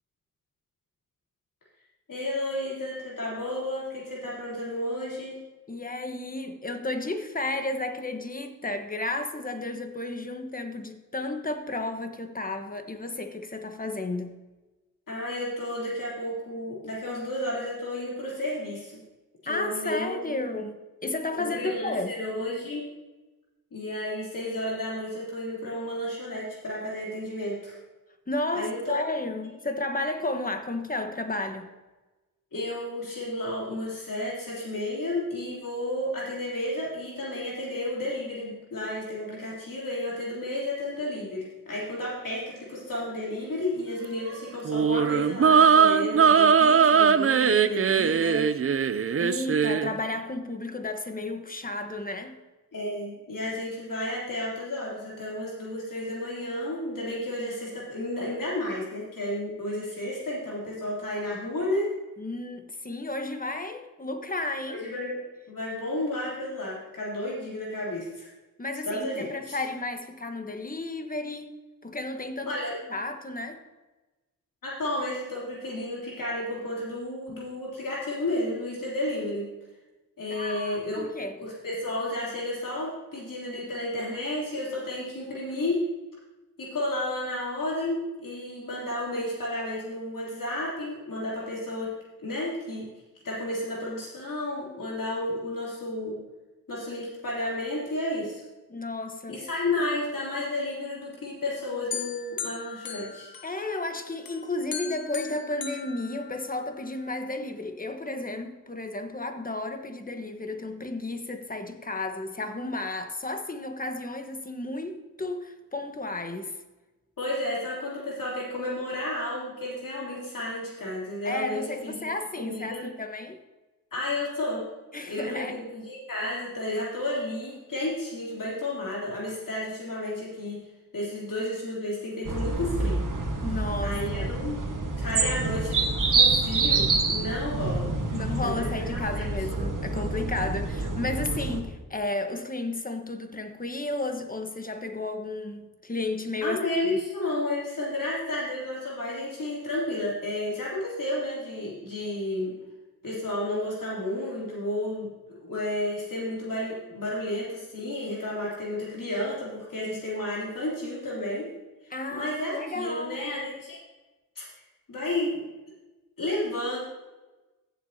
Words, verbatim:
Ei, Heloísa, você tá boa? O que que você tá aprontando hoje? E aí, eu tô de férias, acredita? Graças a Deus, depois de um tempo de tanta prova que eu tava. E você, o que que você tá fazendo? Ah, eu tô daqui a pouco, daqui a umas duas horas eu tô indo pro serviço, que eu Ah, tenho sério? E você tá um fazendo o quê? freelancer hoje, e aí seis horas da noite eu tô indo pra uma lanchonete pra fazer atendimento. Aí Nossa, eu tô, sério? Você trabalha como lá? Como que é o trabalho? eu chego lá umas sete, sete e meia e vou atender mesa e também atender o delivery. Lá eles têm um aplicativo, aí eu atendo mesa e atendo delivery. Aí quando aperta, eu fico só no delivery e as meninas ficam só com a mesa lá, atendendo, fazendo pix, mandando, recebendo. Eita, trabalhar com o público deve ser meio puxado, né? É, e a gente vai até altas horas, até umas duas, três da manhã. Ainda bem que hoje é sexta, ainda, ainda mais, né? Que aí hoje é sexta, então o pessoal tá aí na rua, né? Hum, sim, hoje vai lucrar, Hoje hein? vai, vai bombar aquilo lá, ficar doidinho na cabeça. Mas assim, Tanta você prefere gente. mais ficar no delivery? Porque não tem tanto Olha, contato, né? atualmente eu estou preferindo ficar ali por conta do, do aplicativo mesmo, do Insta Delivery. É, Por eu, quê? o pessoal já chega só pedindo ali pela internet, eu só tenho que imprimir e colar lá na ordem e mandar o meio de pagamento no WhatsApp, mandar para a pessoa, né, que está começando a produção, mandar o, o nosso, nosso link de pagamento e é isso. E Nossa. sai mais, dá mais delivery do que pessoas no, lá na lanchonete. É, eu acho que inclusive depois da pandemia o pessoal tá pedindo mais delivery. Eu, por exemplo, por exemplo, eu adoro pedir delivery, eu tenho preguiça de sair de casa, se arrumar, só assim em ocasiões assim muito pontuais. Pois é, só quando o pessoal quer comemorar algo que eles realmente saem de casa. É, não Geralmente, sei se você é assim, assim, você é assim comida. também? Ah, eu sou. Eu prefiro É. pedir em casa, tá? Já tô ali, quentinho, de banho tomado. A minha cidade, ultimamente, aqui, nesses dois últimos meses, tem feito muito frio. Aí Nossa, eu não sair à noite com frio, não rola. não Precisa rola sair de levar casa net. mesmo, é complicado. Mas assim, é, os clientes são tudo tranquilos ou você já pegou algum cliente meio Ah, assim? eles são, eles são, graças a Deus, ela só vai gente tranquila. É, já aconteceu, né, de, de pessoal não gostar muito, ou é, ser muito bar- barulhento, assim, reclamar que tem muita criança, porque a gente tem uma área infantil também. Ah, Mas é aquilo, né, legal. a gente vai levando.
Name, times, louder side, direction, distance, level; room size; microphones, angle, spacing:
voice 1, 2.1-5.4 15.1-19.0 19.5-20.6 21.3-22.8 23.7-27.7 28.5-29.0 32.5-48.5 52.7-61.9 64.7-65.2 65.5-68.3 68.8-69.6 72.4-72.7 74.6-79.5 80.2-81.1 81.4-85.8 86.6-91.9 92.2-92.9 93.2-96.2 96.7-98.4 99.3-103.3 117.2-122.1 122.4-122.9 123.9-124.6 125.0-130.6 130.9-133.1 133.8-134.6 135.0-135.8 136.1-137.8 138.4-139.2 146.4-152.6 153.0-161.5 161.8-163.8 164.3-164.5 164.9-165.4 166.2-166.8, left 1 dB, 70° left, 3.4 m, -32 dB
voice 2, 5.7-14.3 19.5-22.1 28.3-31.7 49.2-52.4 62.2-64.8 68.6-71.6 71.8-72.5 72.9-73.6 80.3-81.4 98.7-99.4 103.4-116.6 121.2-123.4 124.9-125.6 133.4-134.3 138.1-146.6 146.8-147.0 161.9-163.2, left 2 dB, 25° left, 1.3 m, -33 dB
sound 1, 44.6-49.9, right 6 dB, 40° right, 0.5 m, -20 dB
sound 2, 101.9-103.8 104.3-106.8, left 7 dB, 90° left, 1.0 m, -38 dB
sound 3, 132.2-141.6, right 3 dB, 65° right, 1.7 m, -27 dB
15.5 x 7.4 x 2.9 m
cardioid pair, 60°, 34 cm